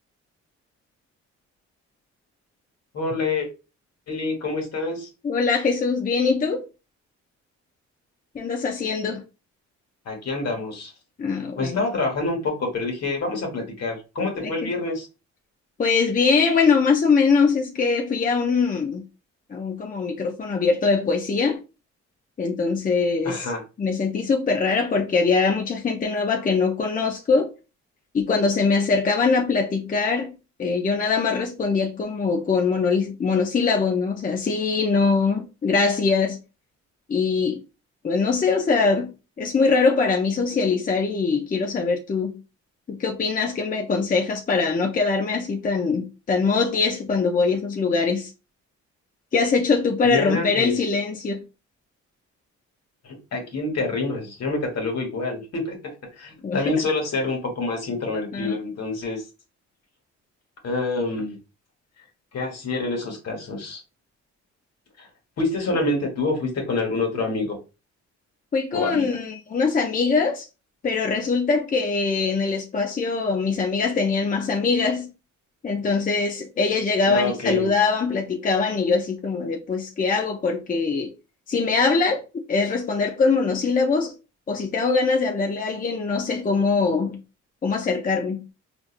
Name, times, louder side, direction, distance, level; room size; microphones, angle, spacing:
voice 1, 2.9-3.5 4.1-5.1 10.0-10.9 11.6-15.1 23.2-23.6 50.0-50.7 53.0-59.2 60.6-61.4 62.3-63.8 65.0-65.1 65.4-67.6 68.7-69.2 77.1-77.7, left 3 dB, 55° left, 1.4 m, -27 dB
voice 2, 5.2-6.6 8.3-9.2 11.2-11.8 14.4-14.7 15.8-19.0 19.5-21.6 22.4-23.5 23.8-27.5 28.1-36.4 37.1-37.6 38.0-42.4 42.9-48.3 49.3-51.5 56.4-56.7 58.3-58.6 68.5-70.5 70.8-75.1 75.6-81.1 81.5-82.2 82.5-84.1 84.5-87.2 87.6-88.4, left 4 dB, 30° left, 0.6 m, -22 dB
4.4 x 2.6 x 2.5 m
cardioid pair, 90°, 30 cm